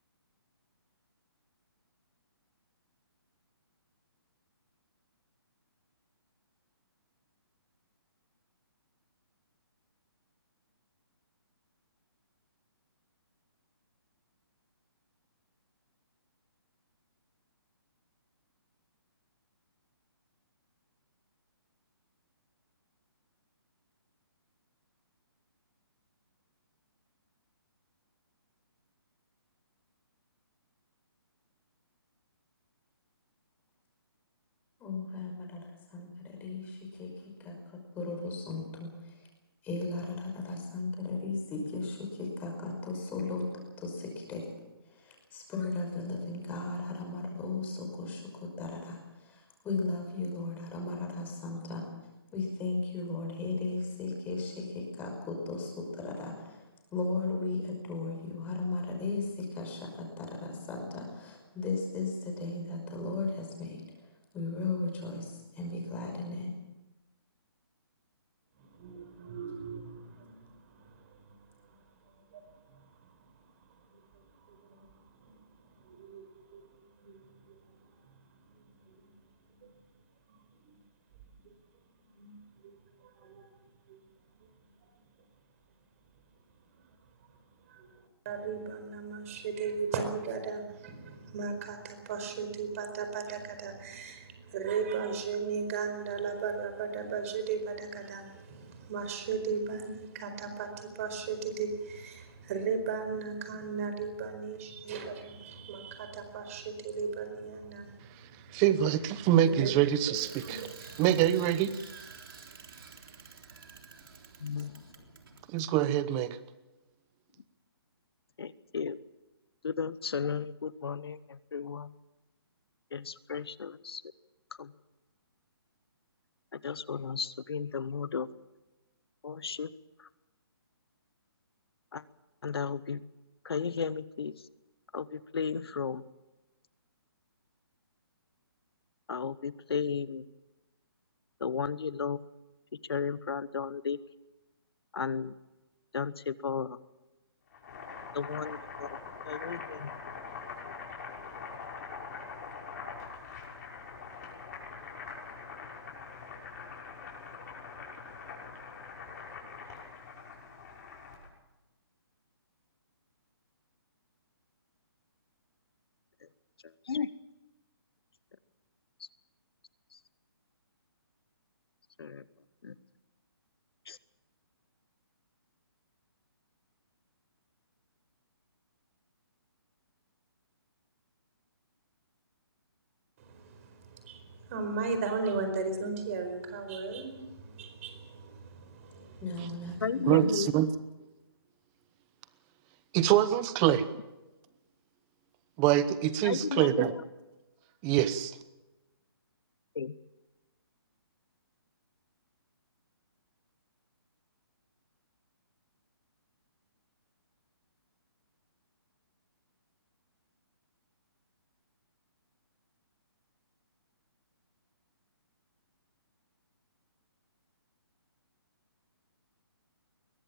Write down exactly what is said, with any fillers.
Oha marara santarari shikeke kaka tororo sonto. E la rara santarari sike shike kaka to solo to sekire. Spirit of the living God, haramarabo soko shoko tarara. We love you, Lord, haramarara santa. We thank you, Lord. Hede sike shike kako to sotarara. Lord, we adore you. Haramarare sika shaka tarara santa. This is the day that the Lord has made. We will rejoice and be glad in it. Ribana mashidi ribangada makata pashudi bata bata kada riba jeni ganda la bara bada bajidi bada kada mashidi bani kata pati pashudi di ribana kana ribani shida makata pashudi ribani ana. Favor, I think Meg is ready to speak. Meg, are you ready? Please go ahead, Meg. Thank you. Good afternoon, good morning, everyone. Yes, precious. Come. I just want us to be in the mood of worship. And I'll be, can you hear me, please? I'll be playing from, I'll be playing The One You Love, featuring Brandon Lake and Dante Bora. The One You Love. Can you hear me? Sorry about that. Am I the only one that is not hearing Kawai? No, not. Not. It wasn't clear, but it, it is clear now. Yes. Okay.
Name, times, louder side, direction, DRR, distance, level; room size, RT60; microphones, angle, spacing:
voice 1, 34.8-35.6 35.9-39.1 39.6-43.4 43.8-44.5 45.0-51.8 52.3-56.6 56.9-63.8 64.3-66.5 189.2-190.3, left 3 dB, 15° left, 2 dB, 5.5 m, -36 dB
voice 2, 68.6-71.4 71.7-71.8 72.3-72.6 73.0-73.1 73.9-75.5 75.8-76.7 77.0-77.6 78.5-79.1 79.5-79.7 80.3-80.8 81.4-81.5 82.1-82.8 83.0-83.4 83.9-84.0 87.7-87.9 88.2-108.6 109.5-109.7 110.1-111.2 183.2-189.2, right 5 dB, 35° right, 7 dB, 4.6 m, -37 dB
voice 3, 108.5-110.6 111.0-111.8 115.5-116.4 190.1-190.7 192.9-193.9 195.6-196.9 197.8-198.4, right 12 dB, 20° right, 15 dB, 0.9 m, -25 dB
Bicycle, 110.1-115.6, right 5 dB, 60° right, 3.5 m, -50 dB
voice 4, 114.4-114.8 118.4-119.0 119.6-121.9 122.9-124.0 124.6-124.7 126.5-128.3 129.2-129.7 130.0-130.1 131.9-132.0 132.4-133.0 133.4-134.3 134.9-136.0 139.1-140.2 141.4-142.2 142.9-144.0 144.9-145.3 145.9-146.8 148.1-149.0 149.3-149.9 166.9-167.1 172.0-172.2 172.6-172.7 173.9-174.0 189.8-190.5 196.2-197.1 199.7-199.9, left 6 dB, 75° left, 18 dB, 1.0 m, -34 dB
Boiling, 147.5-161.3, left 5 dB, 45° left, 6.3 m, -44 dB
22.0 x 18.5 x 7.4 m, 1.0 s
hypercardioid pair, 160°, 13 cm